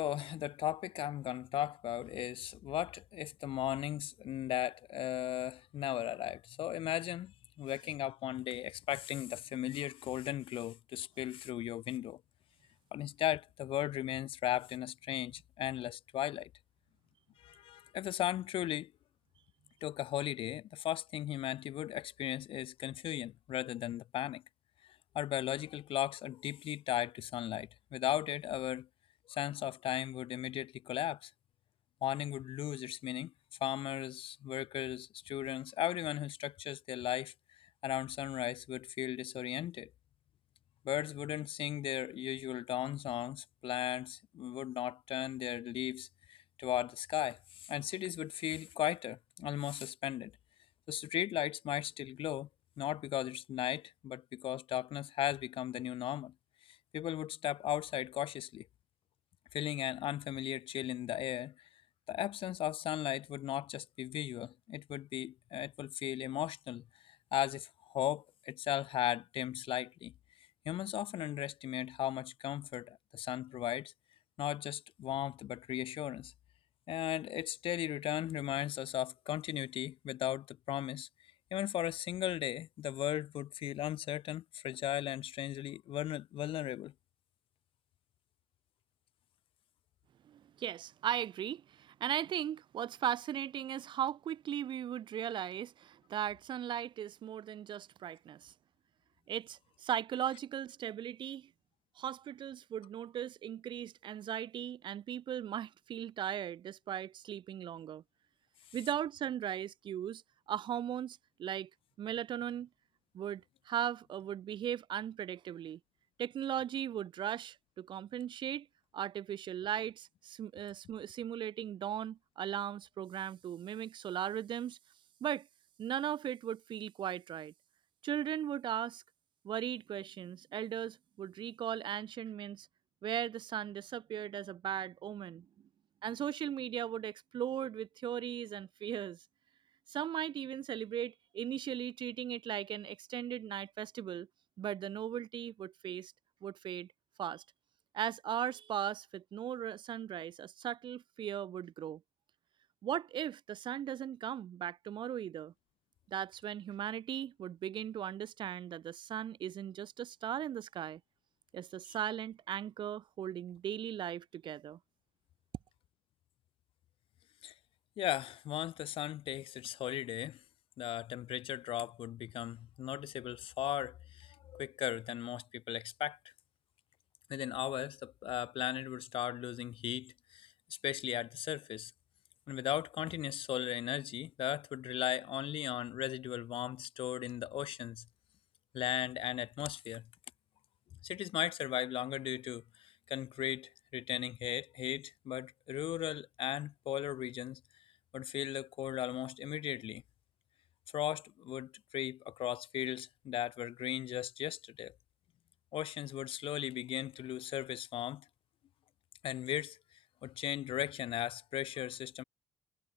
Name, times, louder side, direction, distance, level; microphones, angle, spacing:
voice 1, 0.0-12.2 12.9-16.5 17.4-18.9 19.8-24.4 25.1-28.9 29.3-31.3 32.0-33.3 33.6-37.3 37.6-39.9 40.8-50.3 50.9-52.5 52.8-56.3 56.9-58.7 59.5-61.5 62.1-70.1 70.6-73.9 74.4-76.3 76.9-81.1 81.5-86.9 167.4-167.5 168.0-170.4 170.8-176.2 177.3-180.5 180.8-181.9 182.5-188.0 188.7-190.0 191.0-197.6 198.1-200.0 200.9-204.9 205.7-208.2 209.2-209.8 210.2-212.2, left 12 dB, 90° left, 1.2 m, -37 dB
voice 2, 90.2-98.5 99.3-101.5 102.0-108.0 108.7-110.2 110.5-111.7 112.0-112.7 113.1-115.8 116.2-118.7 118.9-124.8 125.2-125.5 125.8-127.5 128.0-129.0 129.4-132.7 133.0-135.5 136.0-139.2 139.9-144.3 144.6-146.1 146.4-146.9 147.2-147.4 147.9-152.0 152.8-155.5 156.1-161.0 161.5-164.8, right 10 dB, 65° right, 3.3 m, -38 dB
wide cardioid pair, 165°, 9 cm